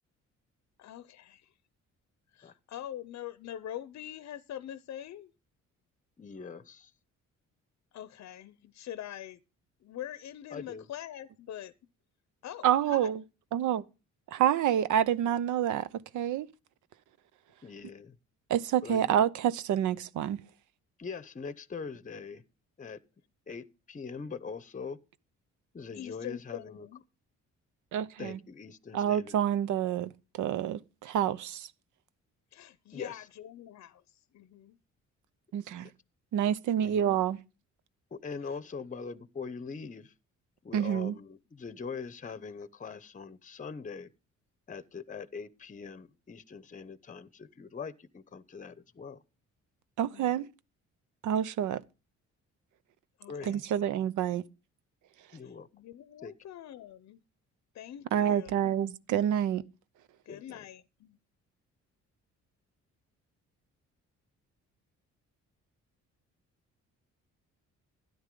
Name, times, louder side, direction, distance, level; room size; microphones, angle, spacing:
voice 1, 0.8-1.5 2.3-5.3 7.9-9.4 9.8-11.7 12.4-13.1 25.9-27.0 32.5-34.0 34.3-34.8 50.1-50.5 53.2-53.6 55.4-57.2 57.7-58.7 60.3-61.2, left 11 dB, 60° left, 0.7 m, -44 dB
voice 2, 6.2-6.9 10.5-10.9 17.6-18.2 18.8-19.1 21.0-22.4 22.8-23.0 23.5-25.0 25.7-26.9 28.2-29.3 32.9-33.2 36.8-37.0 38.1-40.1 40.6-44.1 44.7-49.2 53.3-53.6 55.3-55.7 56.2-56.3 60.3-60.6, left 5 dB, 25° left, 0.8 m, -42 dB
voice 3, 12.6-13.2 13.5-13.8 14.3-15.9 16.1-16.5 18.5-20.4 27.9-28.4 28.9-31.7 35.5-35.9 36.3-37.4 40.7-41.2 50.0-50.5 51.2-51.8 53.4-54.4 58.1-59.6, right 10 dB, 75° right, 0.7 m, -28 dB
12.5 x 10.5 x 3.8 m
cardioid pair, 90°, 30 cm